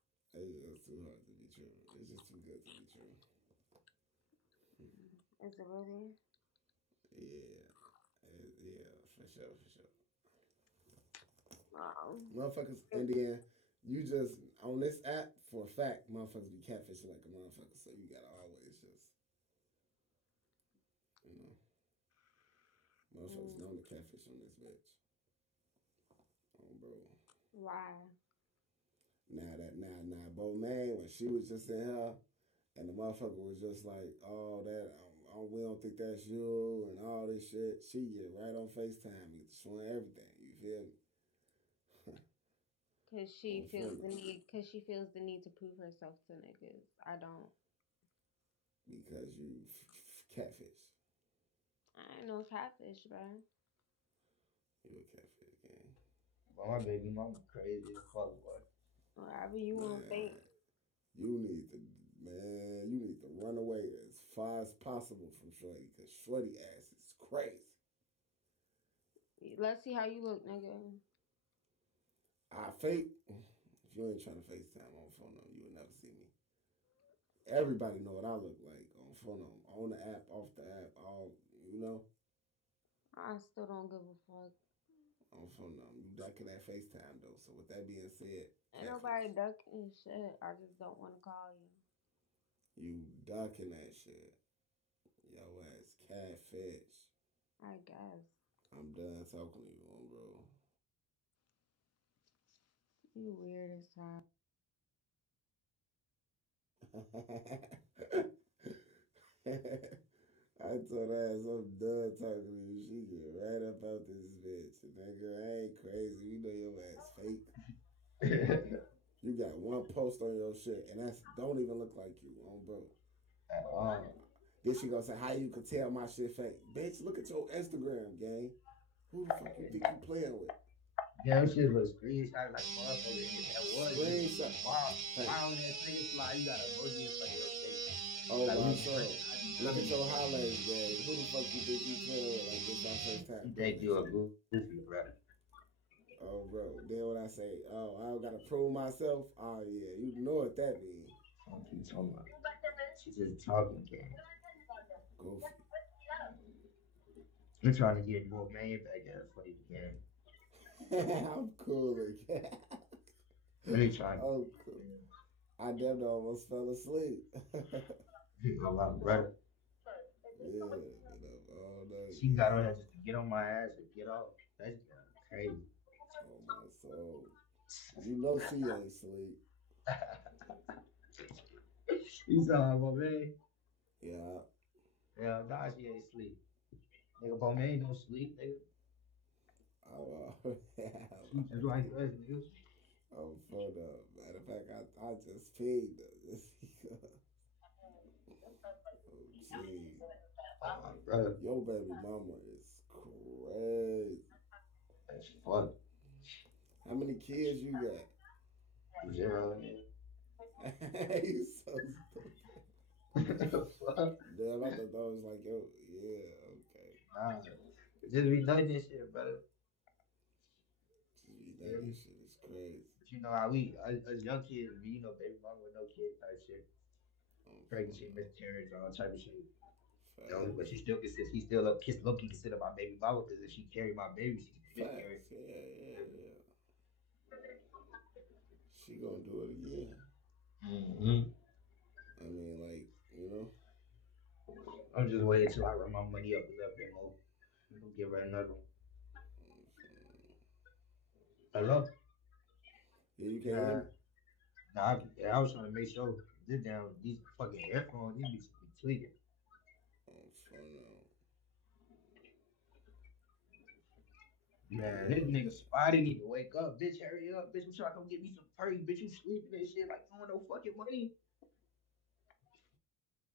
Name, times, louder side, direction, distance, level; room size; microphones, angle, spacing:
voice 1, 0.3-3.2 4.8-4.9 7.1-7.6 8.2-9.8 12.3-13.4 13.8-18.9 21.2-21.5 23.1-24.8 26.7-27.0 29.3-32.2 32.8-40.9 42.1-42.2 43.5-44.0 48.9-50.9 54.9-55.0 59.7-60.2 61.1-66.8 67.2-67.6 72.5-73.5 73.9-76.2 77.5-82.0 85.3-88.5 88.8-88.9 92.8-94.3 95.3-95.8 96.1-97.0 98.7-100.4 106.9-107.6 108.0-108.3 108.6-109.8 110.6-117.4 119.2-122.9 124.6-128.5 129.1-129.3 129.6-129.8 130.1-130.5 133.7-134.7 135.2-135.4 138.3-139.2 139.6-143.9 146.2-151.1 155.2-155.5 160.5-162.5 163.6-163.8 164.2-164.8 165.6-167.8 170.3-172.6 176.2-177.3 178.0-179.3 184.0-184.4 189.8-191.3 191.8-191.9 193.1-196.4 196.8-197.2 198.3-198.4 199.0-200.0 201.4-202.6 202.9-204.2 206.1-206.3 206.8-208.0 210.6-212.3 214.3-216.9 221.3-222.1 222.4-222.8 227.5-227.6 230.2-230.4 234.8-236.4 238.7-240.1 242.2-243.5 253.2-253.8 260.4-261.0 264.8-265.3, right 2 dB, 15° right, 1.2 m, -43 dB
voice 2, 5.0-6.2 7.8-7.9 11.1-11.2 11.7-12.4 12.9-13.0 23.3-23.7 27.5-28.1 43.1-47.5 51.9-53.4 59.2-60.4 69.4-71.0 77.0-77.1 83.2-84.5 84.9-85.1 88.7-91.7 97.6-98.2 103.2-104.2, left 9 dB, 35° left, 0.5 m, -45 dB
voice 3, 56.6-58.6 117.0-117.1 118.2-118.9 123.5-124.2 129.3-129.9 131.2-134.2 134.7-137.8 138.4-140.0 143.4-145.1 151.5-155.0 155.4-156.5 157.6-160.0 163.6-164.2 164.8-165.1 168.4-169.3 169.9-170.8 172.1-174.3 174.6-175.0 175.3-175.7 176.1-176.2 176.5-176.6 177.7-178.1 178.4-178.8 179.9-180.8 181.1-181.5 181.9-183.3 185.2-186.3 187.2-188.6 191.3-192.6 197.8-198.0 198.4-198.9 199.3-199.7 200.0-201.4 205.1-205.7 206.2-206.4 208.9-209.8 210.4-210.6 213.1-214.3 214.6-214.8 217.1-217.7 218.0-219.4 221.6-222.0 223.1-226.6 227.7-229.4 230.3-234.4 234.8-235.2 235.9-236.2 237.3-238.0 240.6-241.3 242.0-242.1 244.5-247.1 247.7-248.6 249.8-249.9 251.5-251.9 253.4-253.8 254.7-258.4 258.8-259.1 264.7-268.3 268.6-271.1, left 7 dB, 75° left, 0.8 m, -37 dB
sound 1, 132.6-143.2, right 6 dB, 35° right, 1.0 m, -41 dB
3.6 x 2.1 x 3.1 m
hypercardioid pair, 55°, 49 cm